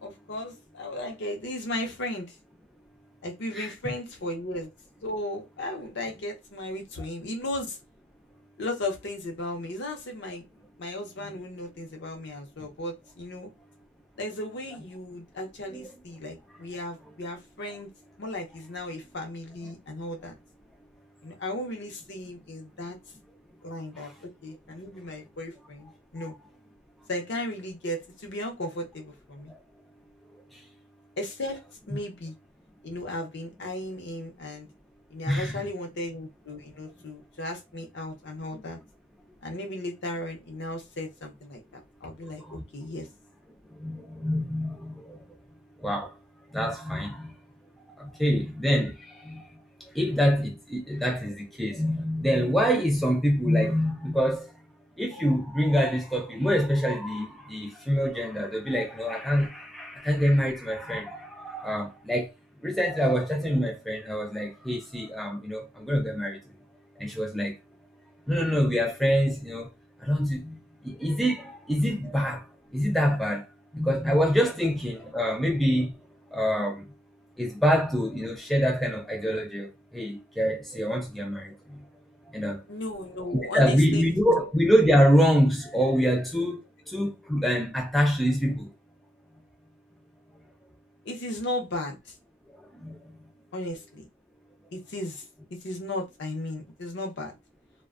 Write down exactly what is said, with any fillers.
Of course, I would like it. This is my friend. Like we've been friends for years. So why would I get married to him? He knows lots of things about me. It's not as if my my husband will know things about me as well. But you know, there's a way you would actually see like we have we are friends, more like he's now a family and all that. You know, I won't really see him in that line that okay, can you be my boyfriend? No. So I can't really get it to be uncomfortable for me. Except maybe, you know, I've been eyeing him and you know, I actually wanted him to, you know, to, to ask me out and all that. And maybe later on he now said something like that. I'll be like, okay, yes. Wow, that's fine. Okay, then if that it, it that is the case, then why is some people like, because if you bring out this topic, more especially the the female gender, they'll be like, no, I can't I can't get married to my friend. Um, like recently I was chatting with my friend. I was like, hey, see, um, you know, I'm gonna get married to you, and she was like, no, no, no, we are friends. You know, I don't. want i- Is it is it bad? Is it that bad? Because I was just thinking, uh, maybe um, it's bad to you know share that kind of ideology. Of, hey, get, see, I want to get married to you, and uh, No, no, that we, we honestly, know we know their wrongs, or we are too too um, attached to these people. it is not bad. Honestly, it is. It is not. I mean, it is not bad.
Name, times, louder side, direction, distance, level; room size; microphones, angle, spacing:
voice 1, 0.0-2.3 3.2-4.7 5.0-7.8 8.6-10.4 10.8-13.5 14.2-17.9 18.2-20.4 21.2-23.0 23.6-26.3 27.1-29.5 31.2-31.6 31.9-32.3 32.8-34.7 35.1-38.8 39.4-43.1 55.1-55.2 82.7-84.5 91.0-92.1 93.5-94.1 94.7-95.2 95.5-97.4, left 1 dB, 55° left, 0.6 m, -35 dB
voice 2, 35.3-35.6 42.4-42.6 43.8-45.2 45.8-46.2 46.5-47.3 48.0-49.4 49.9-54.5 55.0-62.3 62.6-66.4 67.0-67.6 68.3-69.7 70.0-73.5 73.7-75.9 76.3-76.9 77.4-81.8 82.3-82.6 83.3-88.7 92.5-93.0, equal, ahead, 0.3 m, -26 dB
2.5 x 2.1 x 2.4 m
head